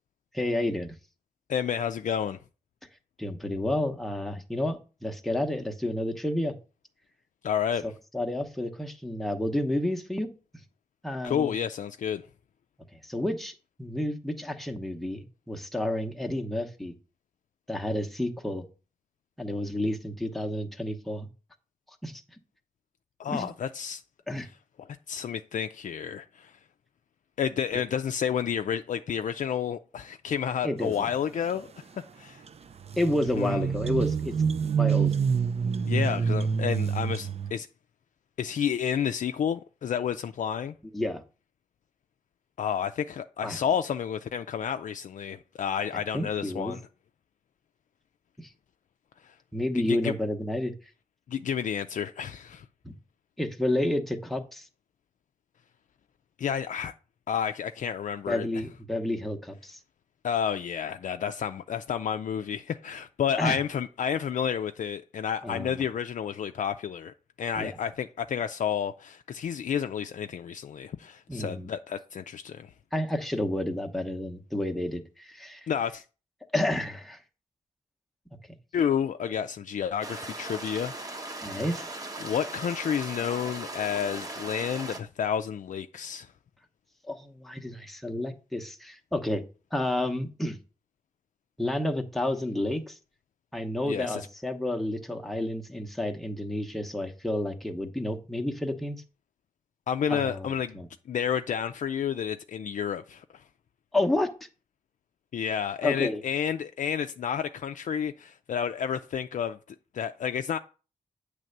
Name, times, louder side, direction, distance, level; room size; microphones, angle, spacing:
voice 1, 0.3-0.9 3.2-6.5 7.8-10.3 11.0-11.6 13.1-13.5 13.8-16.9 17.7-18.6 19.4-21.3 22.0-22.2 23.3-23.5 24.3-24.5 27.7-27.8 30.6-31.1 33.0-34.3 34.8-35.1 40.9-41.2 43.4-43.6 46.1-46.7 48.4-48.5 49.5-50.7 52.8-52.9 53.4-54.7 58.3-59.8 63.4-63.6 65.4-65.8 67.6-67.7 71.3-71.7 72.9-75.7 76.5-77.2 81.4-81.9 87.1-89.4 89.7-90.6 91.6-93.0 93.5-99.0 100.1-100.9 103.9-104.3 105.8-106.2, left 1 dB, ahead, 0.9 m, -30 dB
voice 2, 1.5-2.4 7.4-7.9 11.2-12.2 23.2-24.0 25.1-26.6 27.4-32.4 33.4-33.7 35.8-37.7 38.4-40.7 42.6-46.8 49.2-49.3 49.7-50.1 51.3-52.6 56.4-56.9 57.3-58.5 60.2-72.7 75.7-76.0 78.7-80.9 81.2-81.6 82.2-86.3 93.9-94.3 99.9-100.8 101.1-103.4 105.3-109.6 109.9-110.6, left 8 dB, 65° left, 0.4 m, -30 dB
sound 1, 32.5-32.6 32.8-37.5, right 6 dB, 50° right, 0.5 m, -27 dB
sound 2, 80.0-85.0, right 2 dB, 25° right, 1.1 m, -38 dB
9.0 x 3.3 x 6.5 m
wide cardioid pair, 115°, 14 cm